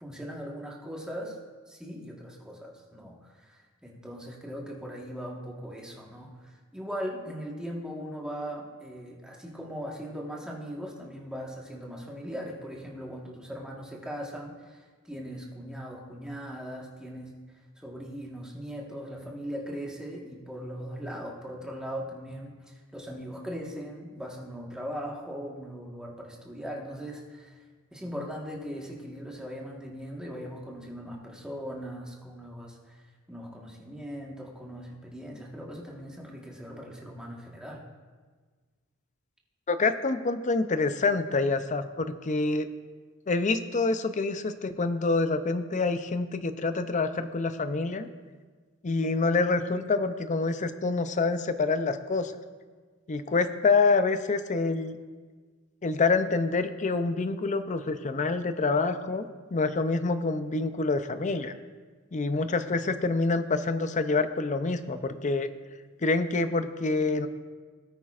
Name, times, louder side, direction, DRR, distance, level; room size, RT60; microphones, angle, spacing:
voice 1, 0.0-1.4 1.7-17.4 17.8-27.6 27.9-37.8, equal, 5° right, -2 dB, 1.4 m, -39 dB
voice 2, 39.7-42.7 43.3-48.1 48.8-52.3 53.1-55.0 55.8-61.5 62.1-65.5 66.0-67.3, left 3 dB, 35° left, 10 dB, 0.5 m, -27 dB
18.0 x 9.0 x 2.5 m, 1.5 s
head